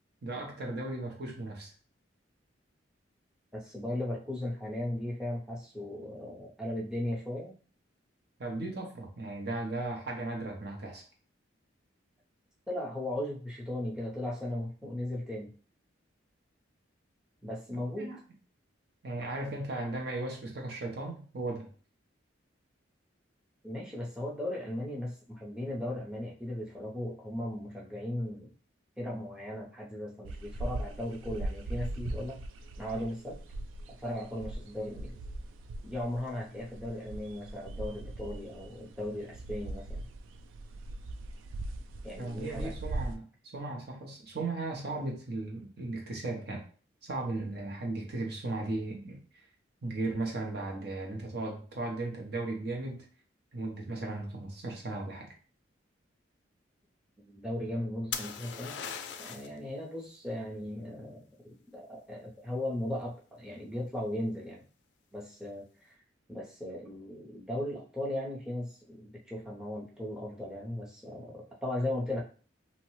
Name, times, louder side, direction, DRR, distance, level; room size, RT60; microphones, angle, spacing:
voice 1, 0.2-1.7 8.4-11.0 17.7-18.2 19.0-21.7 42.2-46.6 47.0-49.2 49.8-53.1 53.5-55.3, right 2 dB, 55° right, 0 dB, 0.7 m, -36 dB
voice 2, 3.5-7.5 12.7-15.5 17.4-18.2 23.6-28.5 29.0-32.4 32.8-33.4 34.0-35.2 35.8-40.1 42.0-42.7 57.2-58.8 59.2-64.6 65.1-65.9 66.3-72.2, left 1 dB, 5° right, -3 dB, 0.6 m, -37 dB
sound 1, 30.2-43.2, right 2 dB, 85° right, 0.3 m, -40 dB
sound 2, 58.1-59.6 63.3-63.7, left 7 dB, 60° left, 0.3 m, -38 dB
2.8 x 2.1 x 3.0 m, 0.39 s
head